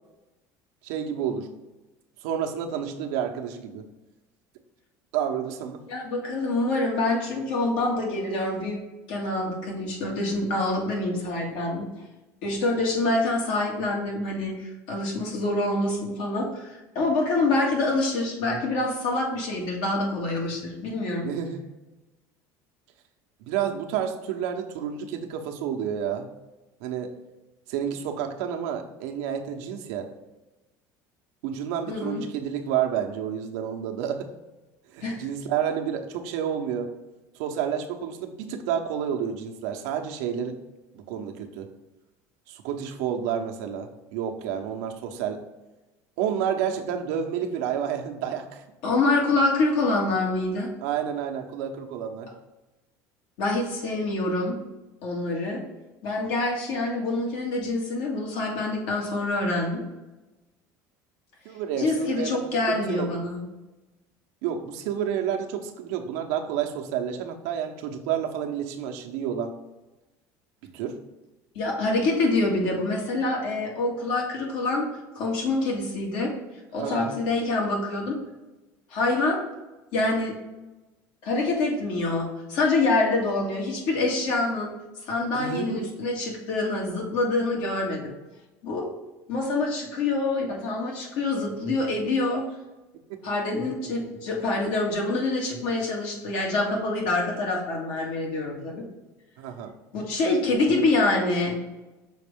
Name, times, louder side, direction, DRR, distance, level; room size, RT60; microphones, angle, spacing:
voice 1, 0.8-1.5 2.2-3.9 5.1-5.8 21.2-21.6 23.4-26.3 26.8-27.1 27.7-30.1 31.4-34.3 34.9-36.9 37.4-40.5 40.9-41.7 42.5-45.4 46.2-48.6 50.8-52.3 61.4-62.4 62.7-63.1 64.4-69.5 70.7-70.9 76.8-77.1 85.3-85.9 99.4-99.7, right 8 dB, 85° right, 3 dB, 0.9 m, -30 dB
voice 2, 5.9-8.8 9.1-11.9 12.4-21.3 31.9-32.2 35.0-35.2 48.8-50.7 53.4-54.6 55.0-55.6 56.0-59.8 61.8-63.4 71.6-74.9 75.2-76.3 76.7-78.2 78.9-79.4 79.9-80.3 81.2-84.7 85.1-88.1 88.6-88.9 89.3-92.5 93.2-98.9 99.9-101.5, left 2 dB, 75° left, -1 dB, 2.0 m, -26 dB
6.3 x 4.2 x 3.6 m, 1.1 s
cardioid pair, 125°, 8 cm